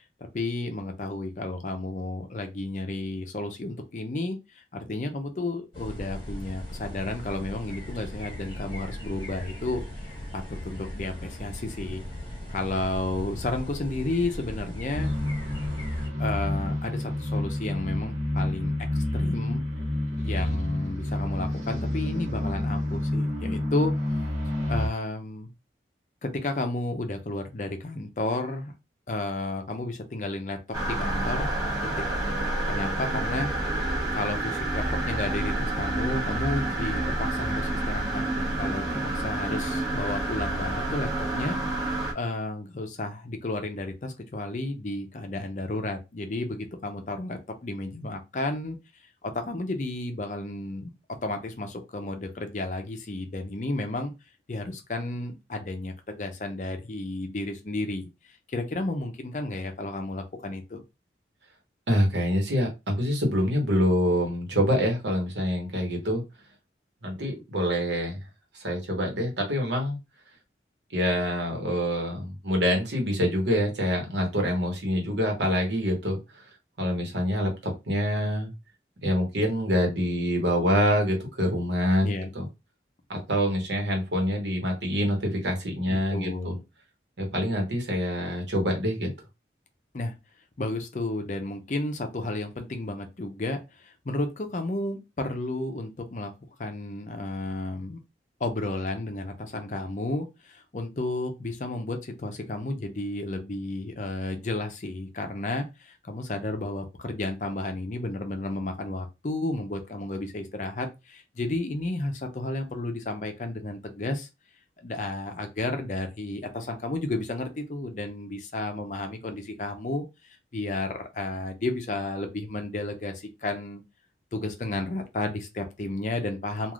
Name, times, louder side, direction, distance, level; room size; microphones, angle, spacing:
voice 1, 0.3-12.0 12.5-15.1 16.2-19.6 20.2-23.9 24.7-25.5 26.2-28.7 29.1-30.6 30.9-31.5 31.8-31.9 32.7-33.5 34.1-41.6 41.8-48.8 49.2-50.9 51.2-54.1 54.5-60.8 82.0-82.3 85.9-86.6 89.9-90.1 90.6-96.3 96.6-98.0 98.4-114.3 114.8-123.8 124.3-126.7, left 2 dB, 40° left, 0.5 m, -32 dB
sound 1, 5.7-16.1, left 1 dB, 25° left, 1.2 m, -38 dB
sound 2, 14.9-24.9, left 1 dB, 40° right, 1.3 m, -29 dB
sound 3, 30.7-42.1, right 1 dB, 20° right, 0.9 m, -28 dB
voice 2, 61.9-66.2 67.0-68.2 68.5-70.0 70.9-76.2 76.8-78.5 79.0-82.5 83.1-86.5 87.2-89.1, equal, 85° right, 1.1 m, -26 dB
3.3 x 2.4 x 2.3 m
head